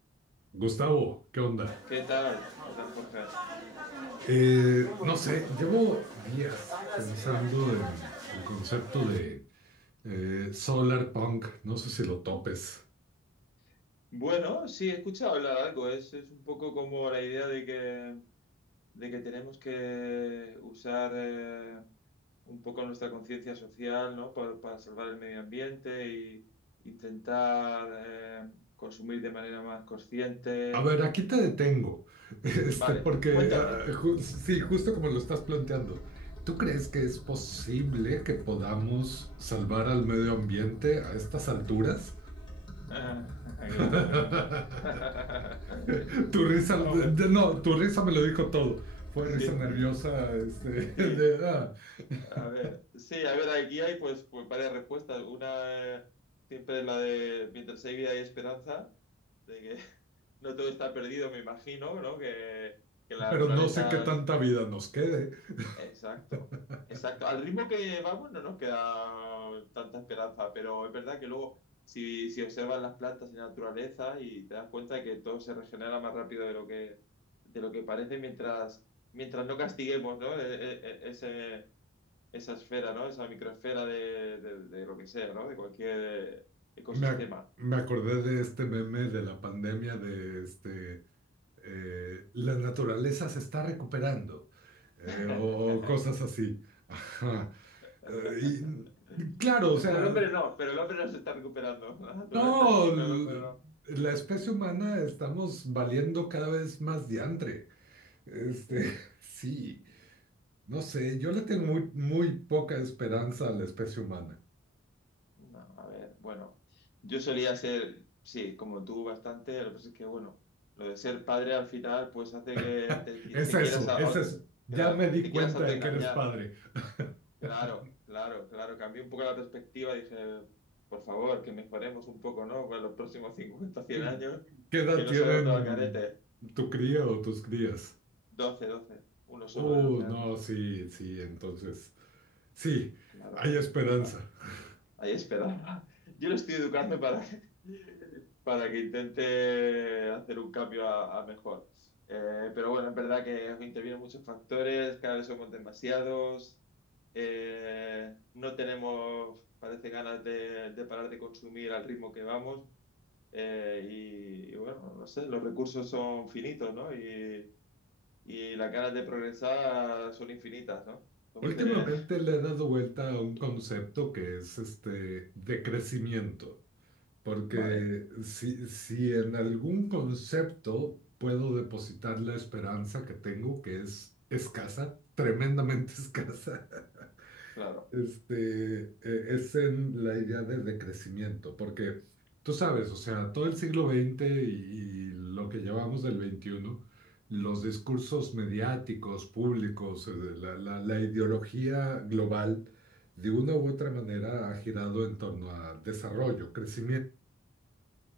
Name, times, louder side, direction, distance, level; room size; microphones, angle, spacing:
voice 1, 0.5-1.8 4.2-9.4 10.0-12.8 30.7-42.1 43.7-45.0 45.9-52.3 63.3-65.8 66.3-66.4 66.7-66.8 86.9-87.2 87.6-91.0 91.6-96.6 96.9-97.8 98.1-98.9 99.2-100.2 102.3-103.5 103.9-107.6 107.9-109.8 110.7-114.3 122.6-123.0 123.3-124.3 124.7-126.5 126.7-127.1 127.4-127.5 133.9-134.1 134.7-135.9 136.6-137.9 139.5-141.9 142.6-142.9 143.3-144.7 171.4-176.5 177.2-184.9 185.2-187.6 187.9-192.0 192.5-196.8 197.3-202.6 203.2-207.0, right 2 dB, 50° right, 0.5 m, -31 dB
sound 1, 1.6-9.2, right 1 dB, 20° right, 0.8 m, -42 dB
voice 2, 1.9-3.3 14.1-18.2 18.9-21.9 22.5-26.4 26.8-30.8 32.8-33.0 33.3-33.8 42.9-44.4 44.8-46.1 46.8-47.1 49.3-49.9 51.0-51.2 52.2-56.0 56.5-58.9 59.5-59.9 60.4-62.7 63.1-64.1 65.8-66.4 66.9-71.5 71.9-76.9 77.5-78.8 79.1-81.6 82.3-86.4 86.8-87.4 95.1-95.9 97.8-98.3 99.1-99.3 99.9-102.7 103.0-103.5 108.7-108.8 115.4-116.5 117.0-118.0 118.3-120.3 120.8-124.2 124.7-125.0 125.3-126.2 127.4-127.8 128.1-130.4 130.9-134.4 135.0-136.1 138.4-139.0 139.3-140.2 143.2-143.4 144.0-144.1 145.0-145.8 146.2-151.6 152.1-156.5 157.1-162.6 163.3-167.5 168.3-171.0 171.3-172.0 177.5-177.8 187.6-187.8, left 3 dB, 55° left, 0.6 m, -35 dB
sound 2, 32.5-51.0, equal, 25° left, 0.8 m, -44 dB
2.7 x 2.1 x 3.6 m
head